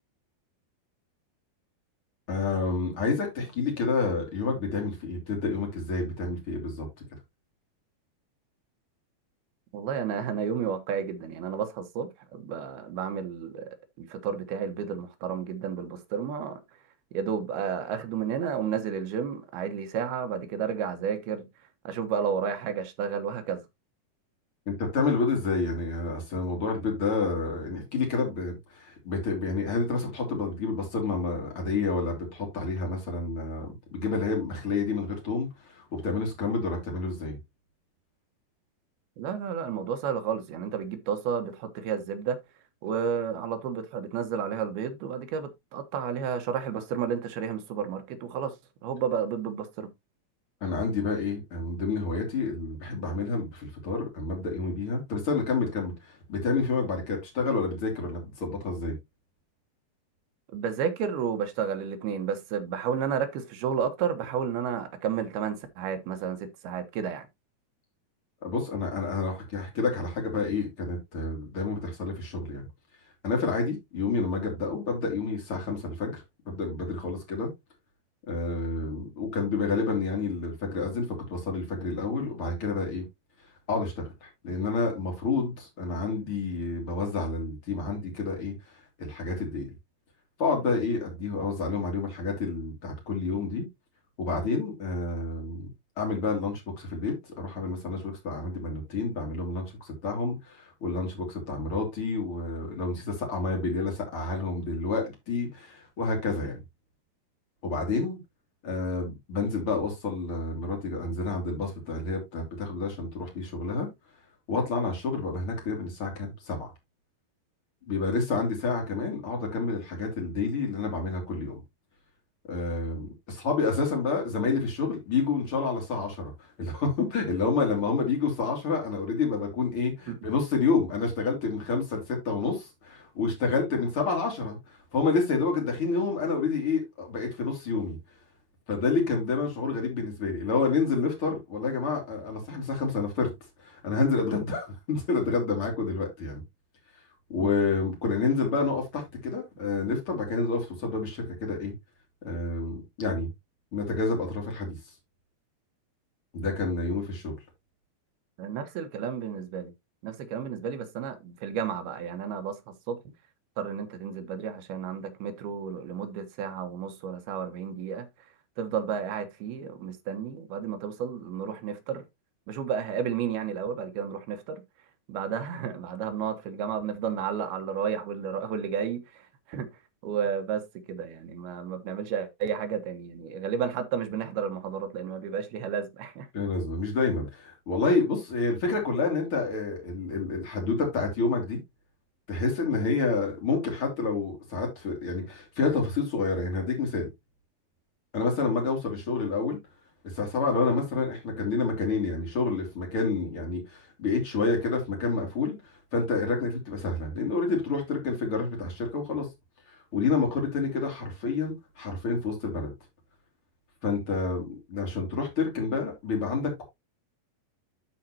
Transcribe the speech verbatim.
أم... عايزك تحكي لي كده، يومك بتعمل فيه ايه؟ بتبدأ يومك ازاي؟ بتعمل فيه ايه بالظبط كده؟ والله انا انا يومي واقعي جدا. يعني انا بصحى الصبح ب- بعمل الفطار بتاعي، البيض المحترم جدا بالبسطرمه. يا دوب آه، اخده من هنا اقوم نازل الجيم، قاعد لي ساعه، بعد كده ارجع اذاكر، اشوف بقى لو ورايا حاجه اشتغل وهكذا. انت بتعمل البيض ازاي يعني؟ أنا اصل موضوع البيض ده، يعني احكي لي كده ب... بت... يعني هل انت مثلا بتحط بتجيب البسطرمه م- عاديه، ولا بتحط عليها مثلا آه، بتجيبها اللي هي مخليه دي من غير توم وبتعمله سكرامبل، ولا بتعمله ازاي؟ لا لا لا، الموضوع سهل خالص. يعني انت بتجيب طاسه بتحط فيها الزبده، وعلى طول بتح... بتنزل عليها البيض، وبعد كده بتقطع عليها شرايح البسطرمه اللي انت شاريها من السوبر ماركت، وخلاص هوبا بقى بيض بالبسطرمه. انا عندي بقى ايه من ضمن هواياتي اللي بحب اعملها في الفطار اما ابدا يومي بيها. طب استنى، كمل كمل. بتعمل في يومك بعد كده بتشتغل ولا بتذاكر ولا بتظبطها ازاي؟ بذاكر وبشتغل الاتنين، بس بحاول ان انا اركز في الشغل اكتر، بحاول ان انا اكمل ثماني ساعات مثلا ست ساعات كده يعني. بص، انا انا انا هحكي هحكي لك على حاجه بقى ايه كانت آه، دايما بتحصل لي في الشغل يعني. انا في العادي يومي لما اجي ابداه ببدا يومي الساعه خمسة الفجر، ببدا بدري خالص كده. أه وكان بيبقى غالبا يعني الفجر اذن، فكنت بصلي الفجر الاول وبعد كده بقى ايه اقعد اشتغل. لان انا المفروض انا عندي بوزع على التيم عندي كده ايه الحاجات الديلي. فاقعد بقى ايه اديه اوزع عليهم عليهم الحاجات ال- بتاعت كل يوم دي. وبعدين آه، اعمل بقى اللانش بوكس في البيت، اروح اعمل مثلا اللانش بوكس بتاع عندي بنوتين، بعمل لهم اللانش بوكس بتاعهم واللانش بوكس بتاع مراتي، ولو نسيت اسقع ميه بالليل اسقعها لهم دلوقتي، وهكذا يعني. وبعدين آه بنزل بقى اوصل آه، مراتي، انزلها عند الباص بتاع اللي هي بتاع- بتاخد ده عشان تروح بيه شغلها. واطلع انا على الشغل، ببقى هناك تقريبا الساعه كام؟ سبعة. بيبقى لسه عندي ساعه كمان اقعد اكمل الحاجات الديلي اللي انا بعملها كل يوم. آه، اصحابي اساسا بقى زمايلي في الشغل بيجوا ان شاء الله على الساعه عشرة اللي هم اللي هم لما هم بيجوا الساعه عشرة انا اوريدي بكون ايه بنص اليوم. انا اشتغلت من خمسة ل ستة ونص، واشتغلت من سبعة ل عشرة. فهم لسه يا دوبك داخلين يوم، انا اوريدي ايه بقيت في نص يومي. فده اللي كان دايما شعور غريب بالنسبه لي، اللي هو ننزل نفطر. والله يا جماعه انا صاحي الساعه خمسة، انا فطرت، انا هنزل اتغدى هنزل اتغدى معاكم دلوقتي يعني. وكنا ننزل بقى نقف تحت كده آه، نفطر، بعد كده ننزل نقف قصاد باب الشركه كده ايه آه، يعني نتجاذب اطراف الحديث. ده كان يومي في الشغل. نفس الكلام بالنسبه لي، نفس الكلام بالنسبه لي، بس انا في الجامعه بقى. يعني انا بصحى الصبح، تضطر ان انت تنزل بدري عشان عندك مترو لمده ساعه ونص ولا ساعه و40 دقيقه. تفضل بقى قاعد فيه ومستني، وبعد ما توصل نروح نفطر. بشوف بقى هقابل مين يعني الاول، بعد كده نروح نفطر. بعدها بعدها بنقعد في الجامعه، بنفضل نعلق على اللي رايح واللي را- واللي جاي. وبس كده يعني، ما ما بنعملش اي حاجه تاني يعني. غالبا حتى مش بنحضر المحاضرات لان ما بيبقاش ليها لازمه. ايه لازمه؟ مش دايما. والله بص، هي الفكره كلها ان انت آه، ال- ال- الحدوته بتاعت يومك دي تحس ان هي ممكن حتى لو ساعات في يعني فيها تفاصيل صغيره. يعني هديك مثال. انا مثلا لما اجي اوصل الشغل الاول الساعه سبعة، لو انا مثلا احنا كان لنا مكانين يعني شغل في مكان يعني بعيد شويه كده في مكان مقفول، فانت الركنه فيه بتبقى سهله لان اوريدي بتروح تركن في الجراج بتاع الشركه وخلاص. ولينا مقر تاني كده حرفيا حرفيا في وسط البلد. فانت عشان تروح تركن بقى بيبقى عندك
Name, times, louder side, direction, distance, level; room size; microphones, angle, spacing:
voice 1, 2.3-6.9 24.7-35.5 35.8-37.4 50.6-55.9 56.3-58.9 68.4-72.7 73.2-76.2 76.5-77.5 78.3-83.0 83.7-88.5 89.0-89.7 90.4-93.6 94.2-95.7 96.0-106.6 107.6-108.2 108.6-113.9 114.5-116.7 117.9-121.6 122.5-126.3 126.6-138.0 138.7-143.3 143.6-146.4 147.3-151.7 152.2-153.3 153.7-154.8 156.3-157.4 186.3-191.6 192.3-197.1 198.1-199.6 200.0-205.6 205.9-209.3 209.9-212.7 213.8-216.6, left 4 dB, 35° left, 3.2 m, -29 dB
voice 2, 9.7-13.7 14.0-16.6 17.1-21.5 21.8-23.6 39.2-42.4 42.8-48.5 48.8-49.9 60.5-67.3 130.1-130.2 147.4-147.5 149.6-149.9 158.4-159.7 160.0-162.6 162.9-163.0 163.6-168.1 168.6-172.0 172.5-174.6 175.1-179.7 180.0-186.3, right 7 dB, 80° right, 3.1 m, -32 dB
13.0 x 4.4 x 2.8 m
omnidirectional pair, 4.4 m